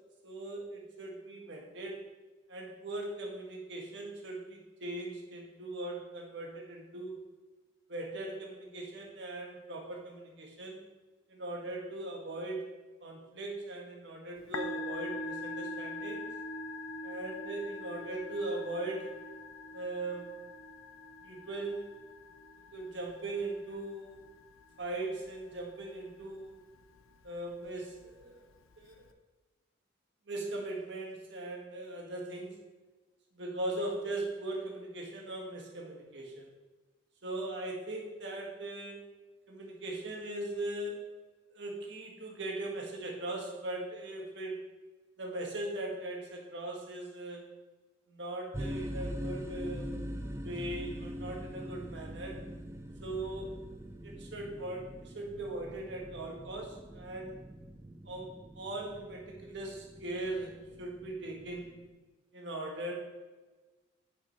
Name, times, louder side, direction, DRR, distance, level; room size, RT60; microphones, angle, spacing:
voice 1, 0.2-2.1 2.5-7.2 7.9-10.8 11.3-12.6 13.0-16.2 17.0-19.1 19.7-20.4 21.2-21.9 22.7-24.2 24.8-26.5 27.2-28.5 28.8-29.1 30.3-32.6 33.3-36.5 37.2-39.1 39.5-41.0 41.5-44.6 45.2-47.5 48.1-49.9 50.3-52.4 53.0-53.6 54.0-57.4 58.0-61.7 62.3-62.9, right 2 dB, 55° right, 0 dB, 1.6 m, -39 dB
Musical instrument, 14.4-29.1, left 2 dB, 85° left, 0.6 m, -44 dB
sound 1, 48.5-61.9, equal, 15° right, 0.5 m, -43 dB
9.0 x 5.1 x 4.6 m, 1.3 s
head